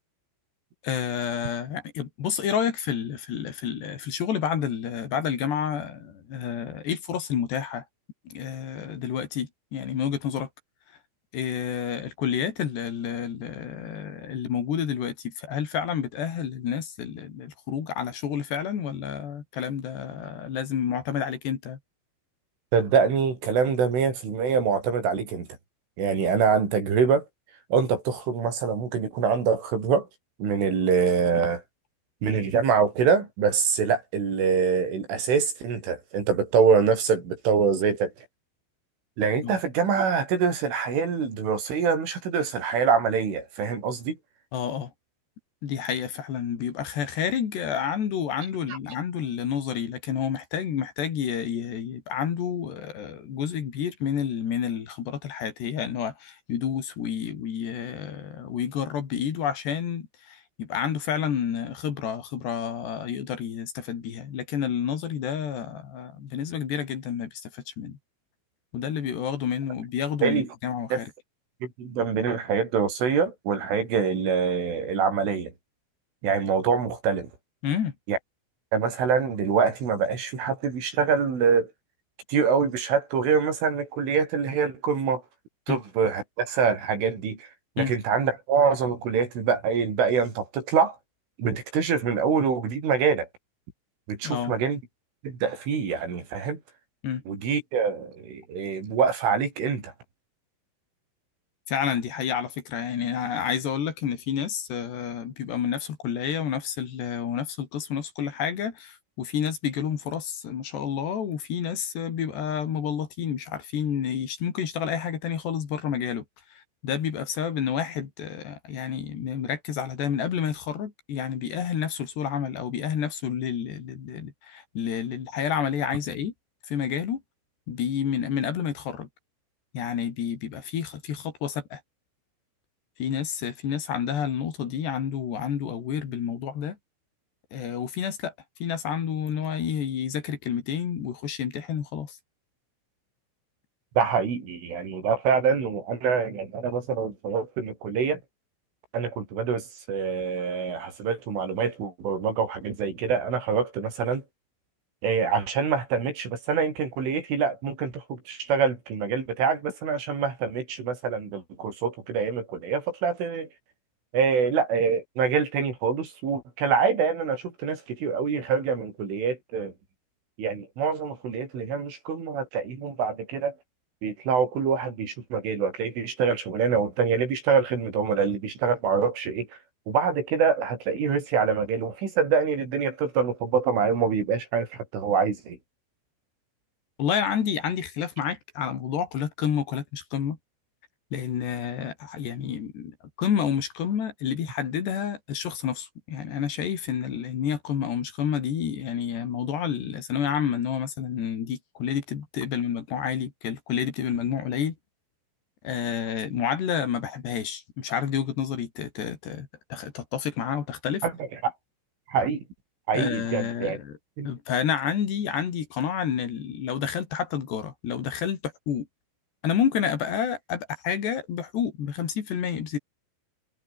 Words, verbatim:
آآ يعني بُص، إيه رأيك في ال في ال في ال في الشغل بعد ال بعد الجامعة؟ آآ إيه الفُرَص المتاحة آآ دلوقتي يعني من وجهة نظرك؟ آآ الكُلّيات ال ال ال اللي موجودة دلوقتي ف هل فعلًا بتأهِّل الناس لل للخروج على شُغل فعلًا والّا الكلام ده لازم مُعتمد عليك أنت؟ صدّقني الكلام ده مِيّة في المِيّة مُعتمد عليك أنت. يعني أنا عن تجربة، آه أنت بتخرج مثلًا ممكن يكون عندك خبرة من ال من الجامعة وكده، بس لأ، ال الأساس أنت، أنت بتطوّر نَفْسك، بتطوّر ذاتك. لإن أنت آه، في الجامعة هتدرس الحياة الدراسية، مش هتدرس الحياة العملية، فاهم قصدي؟ آه، آه. دي حقيقة فعلًا، بيبقى خ خارج عنده عنده ال عنده النظري، لكن هو محتاج محتاج ي ي يبقى عنده آآ جزء كبير من ال من الخبرات الحياتية، إن هو يدوس وي وي ويجرّب بإيده عشان يبقى عنده فعلًا خبرة خبرة يقدر يستفاد بيها، لكن النظري ده بنسبة كبيرة جدًا ما بيستفادش منه، وده اللي بيبقى واخده منه بياخده من بالتالي في الجامعة وهو خارج. اختلاف كبير جدًا بين الحياة الدراسية والحياة ج ال العملية، يعني الموضوع مختلف. إمم، يعني أنت مثلًا دلوقتي ما بقاش في حد بيشتغل كتير أوي بشهادته غير مثلًا الكليات اللي هي القمة، إمم، طب، هندسة، الحاجات دي. إمم، لكن أنت عندك معظم الكليات الباقية الباقية أنت بتطلع بتكتشف من أول وجديد مجالك، بتشوف آه، مجال تبدأ فيه يعني فاهم؟ إمم. ودي آآ واقفة عليك أنت. فعلًا دي حقيقة على فكرة، يعني ع عايز أقول لك إن في ناس آآ بيبقى من نفس الكلية ونفس ال ونفس القسم ونفس كل حاجة، وفي ناس بييجي لهم فرص ما شاء الله، وفي ناس بيبقى مبلطين مش عارفين يش ممكن يشتغل أي حاجة تانية خالص برّه مجاله، ده بيبقى بسبب إن واحد آه، يعني م مركّز على ده من قبل ما يتخرّج، يعني بيأهِّل نفسه لسوق العمل أو بيأهِّل نفسه لل لل ل للحياة العملية عايزة إيه في مجاله بي من من قبل ما يتخرّج، يعني بي بيبقى في خ في خطوة سابقة. في ناس في ناس عندها النقطة دي، عنده عنده aware بالموضوع ده، آآ وفي ناس لأ، في ناس عنده إن هو ي يذاكر الكلمتين ويخش يمتحن وخلاص. ده حقيقي يعني وده فعلًا وأنا يعني أنا مثلًا اتخرجت من الكلية، أنا كنت بادرس آآ حاسبات ومعلومات وبرمجة وحاجات زي كده. أنا خرجت مثلًا آآ عشان ما اهتمتش، بس أنا يمكن كليتي لأ، ممكن تخرج تشتغل في المجال بتاعك، بس أنا عشان ما اهتمتش مثلًا بالكورسات وكده أيام الكلية، فطلعت آآ لأ، آآ مجال تاني خالص. وكالعادة يعني أنا شُفت ناس كتير أوي خارجة من كليات، يعني معظم الكليات اللي هي مش قمة هتلاقيهم بعد كده بيطلعوا كل واحد بيشوف مجاله، هتلاقيه بيشتغل شغلانة والتانية اللي بيشتغل خدمة عملا، اللي بيشتغل ما أعرفش إيه، وبعد كده هتلاقيه رِسي على مجاله. وفي صدّقني اللي الدنيا بتفضل مخبطة معاه وما بيبقاش عارف حتى هو عايز إيه. والله أنا عندي عندي اختلاف معاك على موضوع كليات قمة وكليات مش قمة، لإن آه، يعني قمة أو مش قمة اللي بيحددها الشخص نفسه، يعني أنا شايف إن ال إن هي قمة أو مش قمة دي يعني موضوع الثانوية عامة إن هو مثلًا دي الكلية دي بت بتقبل من مجموع عالي، الكلية دي بتقبل من مجموع قليل. آآ معادلة ما باحبهاش، مش عارف دي وجهة نظري ت ت ت تخ تتّفق معاها وتختلف. عندك حق، حقيقي، حقيقي بجد يعني. آآ فأنا عندي عندي قناعة إن ال لو دخلت حتى تجارة، لو دخلت حقوق، أنا ممكن أبقى أبقى حاجة بحقوق بخمسين في المية بس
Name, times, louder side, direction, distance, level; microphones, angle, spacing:
voice 1, 0.8-7.8 8.3-10.5 11.3-21.8 39.4-39.5 44.5-44.9 45.6-68.0 68.7-71.1 77.6-77.9 85.7-85.8 87.8-87.9 94.2-94.5 97.0-97.2 101.7-116.2 116.5-126.3 126.7-127.2 127.7-129.1 129.7-131.8 133.0-136.8 137.5-138.3 138.6-142.2 187.0-190.4 191.1-204.7 205.6-211.0 212.9-213.9 214.2-218.9 219.4-222.8, left 8 dB, 60° left, 4.7 m, -29 dB
voice 2, 22.7-25.5 26.0-27.2 27.7-30.1 30.4-31.6 32.2-38.1 39.2-44.2 70.2-70.5 70.9-71.0 71.6-75.5 76.2-77.3 78.1-78.2 78.7-81.7 82.3-85.2 85.7-87.5 87.8-91.0 91.4-93.3 94.1-94.8 95.2-96.6 97.3-99.9 144.0-148.2 148.9-154.2 155.0-163.5 164.1-169.7 170.4-173.5 174.0-179.5 179.9-185.6 211.0-211.1 211.4-211.5 212.1-212.4 212.9-213.8 214.2-214.3, right 6 dB, 70° right, 8.2 m, -25 dB
omnidirectional pair, 5.8 m